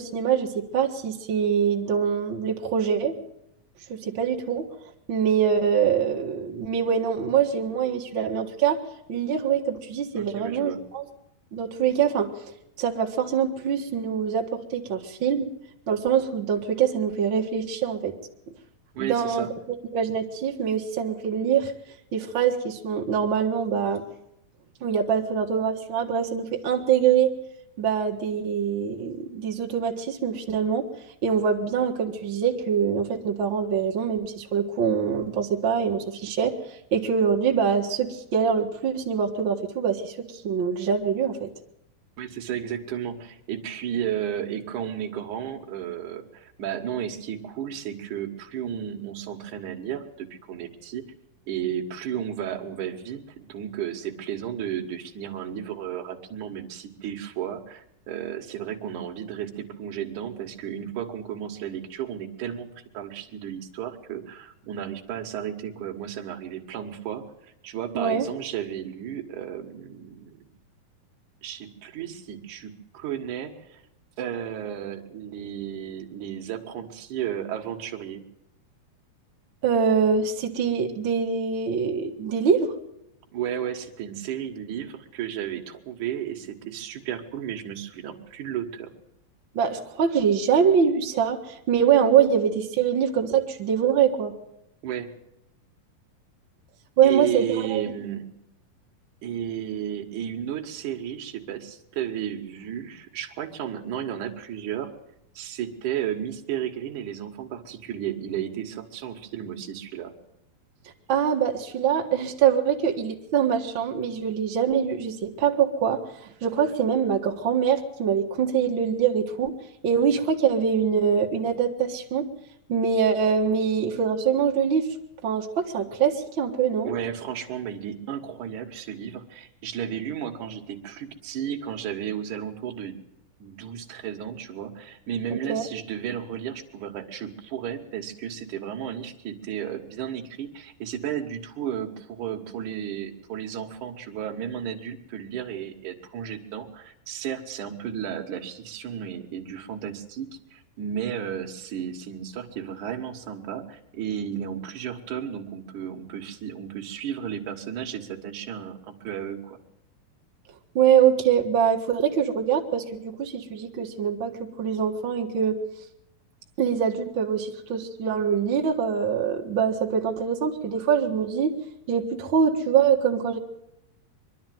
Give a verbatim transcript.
cinéma, je sais pas si c'est dans les projets, je sais pas du tout. Mais, euh, mais ouais, non, moi j'ai moins aimé celui-là. Mais en tout cas, lire, ouais, comme tu dis, c'est Ok, ouais, je vraiment, je vois. pense, dans tous les cas, enfin, ça va forcément plus nous apporter qu'un film, dans le sens où, dans tous les cas, ça nous fait réfléchir, en fait, Oui, c'est dans ça. un sens imaginatif, mais aussi ça nous fait lire des phrases qui sont normalement, bah, où il n'y a pas de faute d'orthographe, et cetera. Bref, ça nous fait intégrer bah, des, des automatismes finalement. Et on voit bien, comme tu disais, que en fait, nos parents avaient raison, même si sur le coup, on ne pensait pas et on s'en fichait. Et qu'aujourd'hui, bah, ceux qui galèrent le plus niveau orthographe et tout, bah, c'est ceux qui n'ont jamais lu en fait. Oui, c'est ça exactement. Et puis, euh, et quand on est grand, euh, bah non, et ce qui est cool, c'est que plus on, on s'entraîne à lire depuis qu'on est petit, et plus on va, on va vite. Donc, euh, c'est plaisant de, de finir un livre euh, rapidement, même si des fois, euh, c'est vrai qu'on a envie de rester plongé dedans, parce qu'une fois qu'on commence la lecture, on est tellement pris par le fil de l'histoire que on n'arrive pas à s'arrêter, quoi. Moi, ça m'est arrivé plein de fois. Tu vois, par Ouais. exemple, j'avais lu. euh, je sais plus si tu connais euh, les, les apprentis euh, aventuriers. Euh, c'était des, des livres? Ouais, ouais, c'était une série de livres que j'avais trouvé et c'était super cool, mais je me souviens plus de l'auteur. Bah, je crois que j'ai jamais lu ça. Mais ouais, en gros, il y avait des séries de livres comme ça que tu dévorais, quoi. Ouais. Ouais, moi, c'est Et, pareil. et, et une autre série, je sais pas si tu avais vu, je crois qu'il y en a, non, il y en a plusieurs. C'était euh, Miss Peregrine et les enfants particuliers. Il a été sorti en film aussi, celui-là. Ah bah celui-là, je t'avouerai qu'il était dans ma chambre, mais je l'ai jamais lu, je sais pas pourquoi. Je crois que c'est même ma grand-mère qui m'avait conseillé de le lire et tout. Et oui, je crois qu'il y avait une, une adaptation, mais, euh, mais il faudra absolument que je le lise. Je- Enfin, je crois que c'est un classique un peu, non? Ouais, franchement, bah, il est incroyable ce livre. Je l'avais lu moi quand j'étais plus petit, quand j'avais aux alentours de douze, treize ans, tu vois. Mais même Ok. là, si je devais le relire, je pourrais, je pourrais parce que c'était vraiment un livre qui était euh, bien écrit. Et c'est pas du tout euh, pour, euh, pour les, pour les enfants, tu vois. Même un adulte peut le lire et, et être plongé dedans. Certes, c'est un peu de la, de la fiction et, et du fantastique, mais euh, c'est, c'est une histoire qui est vraiment sympa. Et il est en plusieurs tomes, donc on peut, on peut, fi- on peut suivre les personnages et s'attacher un, un peu à eux, quoi. Ouais, ok. Bah, il faudrait que je regarde parce que du coup, si tu dis que c'est même pas que pour les enfants et que les adultes peuvent aussi tout aussi bien le lire, euh, bah ça peut être intéressant parce que des fois, je me dis, j'ai plus trop, tu vois, comme quand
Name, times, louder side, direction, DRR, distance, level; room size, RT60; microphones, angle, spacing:
voice 1, 0.0-3.1 3.9-4.7 5.1-8.8 9.1-11.0 11.5-12.3 12.8-15.5 15.9-18.1 19.0-19.5 19.9-21.7 22.1-24.0 24.8-27.4 27.8-30.9 31.2-36.6 36.9-41.5 67.9-68.3 79.6-82.7 89.5-94.3 97.0-97.8 111.1-116.0 116.4-119.6 119.8-122.3 122.7-124.9 125.2-126.9 135.3-135.6 160.8-165.6 166.6-171.5 171.9-173.4, right 7 dB, 45° right, 0 dB, 1.8 m, -24 dB
voice 2, 10.1-10.8 18.9-19.5 42.2-51.0 51.5-62.7 62.9-67.3 67.6-70.4 71.4-73.8 74.2-78.2 83.3-88.9 94.8-95.2 97.0-98.3 99.2-104.9 105.4-110.1 126.8-133.0 133.4-159.6, right 9 dB, 60° right, 3 dB, 2.9 m, -33 dB
23.0 x 12.0 x 9.2 m, 0.81 s
omnidirectional pair, 4.2 m